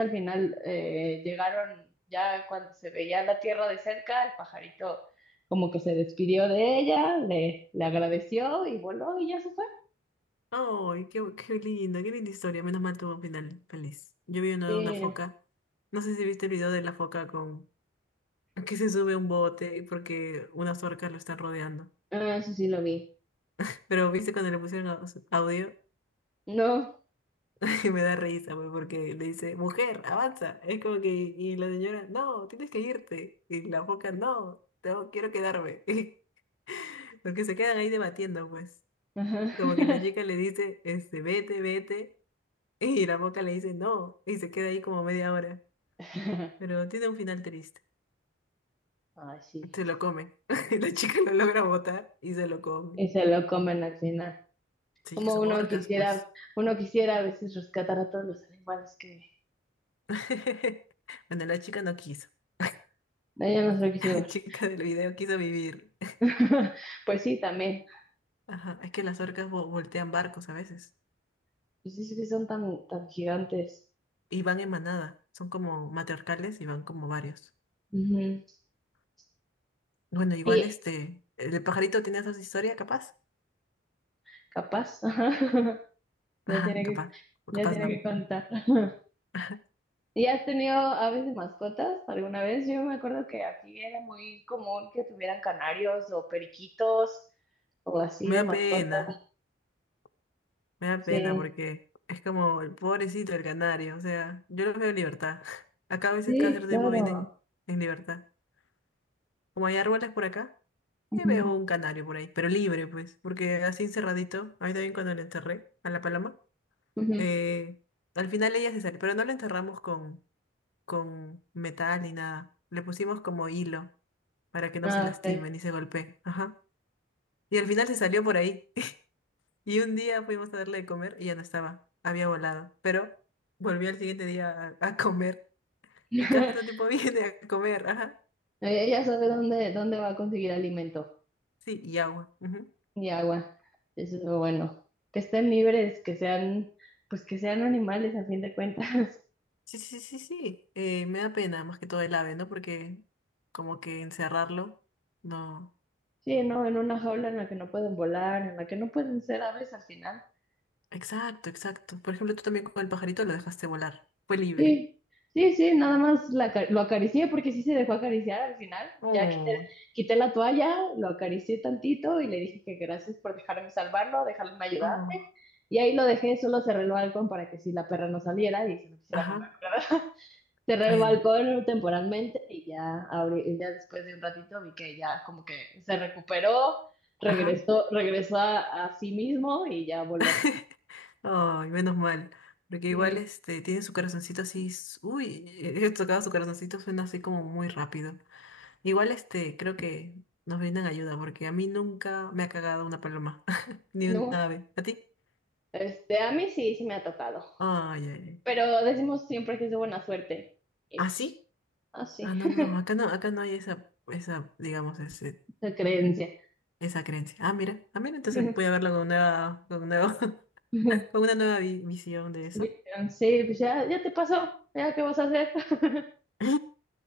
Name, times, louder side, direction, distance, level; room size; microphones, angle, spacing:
voice 1, 0.0-1.8 2.1-5.0 5.5-9.7 14.7-15.1 22.1-23.0 26.5-26.9 39.2-40.0 46.0-46.5 49.2-49.6 53.0-54.3 55.2-58.4 58.7-59.3 63.4-64.3 66.2-68.0 71.8-73.8 77.9-78.4 80.5-80.6 84.3-85.8 86.5-87.0 87.5-88.9 90.2-97.2 97.9-99.1 101.1-101.4 106.3-107.3 111.1-111.5 117.0-117.3 124.8-125.4 136.1-136.7 138.6-141.0 143.0-143.4 144.0-144.7 145.1-149.1 156.3-160.2 164.6-164.8 165.3-169.6 169.9-175.2 175.7-178.8 179.1-180.3 180.7-186.8 187.2-190.3 192.9-193.2 204.1-204.3 205.7-207.5 208.5-210.4 210.9-211.0 211.9-212.7 215.6-216.3 218.3-218.5 220.7-221.0 222.5-226.0, equal, ahead, 1.4 m, -28 dB
voice 2, 10.5-13.9 14.3-15.3 15.9-17.6 18.6-21.9 23.6-25.7 27.6-34.6 34.8-36.1 36.7-38.7 39.6-42.1 42.8-45.6 46.6-47.7 49.6-53.0 55.1-56.1 60.1-60.8 61.1-62.3 62.6-62.7 64.0-66.1 68.5-70.8 74.3-75.1 75.4-77.4 80.1-83.1 86.5-87.1 87.5-87.9 89.3-89.6 98.2-99.1 100.8-101.8 102.1-105.6 105.9-107.3 107.7-108.2 109.6-110.5 111.2-116.4 117.2-117.8 118.2-120.2 120.9-123.9 124.5-126.5 127.5-128.9 129.7-131.8 132.0-133.1 133.6-135.4 136.2-138.1 141.7-142.7 149.7-153.0 153.5-154.7 155.2-155.7 160.9-164.0 164.3-164.7 169.0-169.7 174.8-175.2 179.1-179.5 180.9-181.2 187.3-187.5 190.2-190.6 190.9-205.0 207.6-208.4 211.0-211.3 212.2-213.8 214.1-215.4 216.8-220.4 221.1-222.7 226.4-226.6, left 4 dB, 85° left, 1.0 m, -31 dB
20.0 x 10.5 x 4.8 m
head